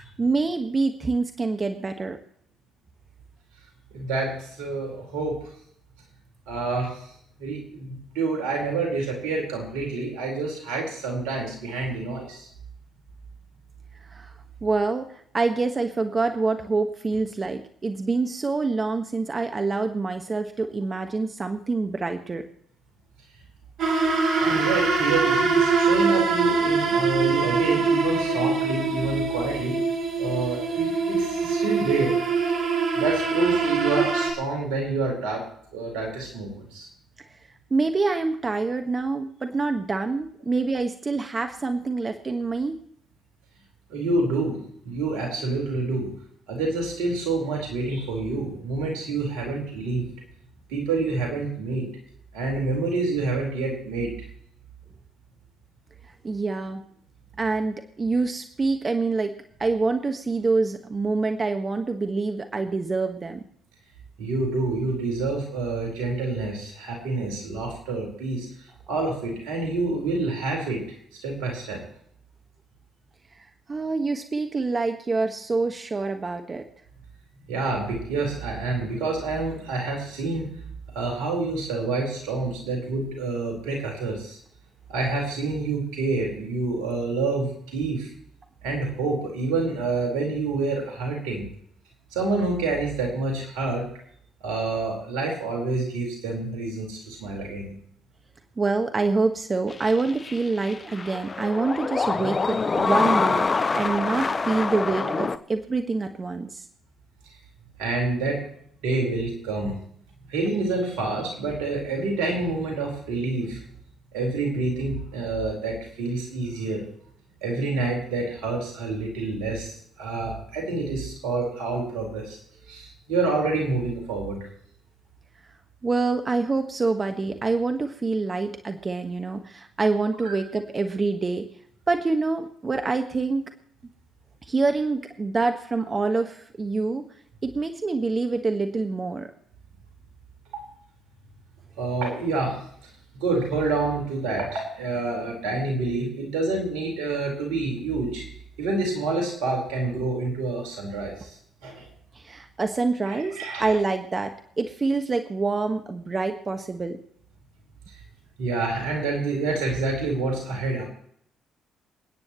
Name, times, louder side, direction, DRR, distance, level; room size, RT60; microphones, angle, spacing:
voice 1, 0.2-2.2 14.0-14.3 14.6-15.1 15.3-22.4 37.7-42.7 56.2-56.8 57.4-59.3 59.6-63.4 73.7-76.6 98.6-103.5 103.7-106.7 125.8-131.4 131.9-133.4 134.4-137.0 137.4-139.3 152.1-157.0, right 3 dB, 35° right, 6 dB, 1.5 m, -26 dB
voice 2, 3.9-5.5 6.5-7.0 7.4-12.5 24.4-29.8 30.2-32.1 32.5-32.6 32.9-35.4 35.7-36.9 43.9-46.1 46.5-50.0 50.7-51.9 52.3-54.1 64.2-68.5 68.9-70.8 71.2-71.8 77.5-80.5 80.9-84.4 84.9-88.1 88.6-91.4 92.1-93.8 94.4-97.7 107.8-108.5 108.8-109.8 110.3-113.6 114.1-116.8 117.4-122.4 122.7-124.4 130.2-130.4 140.5-140.6 141.8-142.6 143.1-148.2 148.6-151.3 151.6-151.9 153.0-153.8 158.4-160.8, right 3 dB, 80° right, 1 dB, 4.6 m, -28 dB
sound 1, 23.8-34.3, right 4 dB, 65° right, 3.4 m, -23 dB
sound 2, 99.7-105.4, left 4 dB, 35° left, 0.9 m, -25 dB
28.5 x 9.7 x 3.1 m, 0.66 s
hypercardioid pair, 55°, 0 cm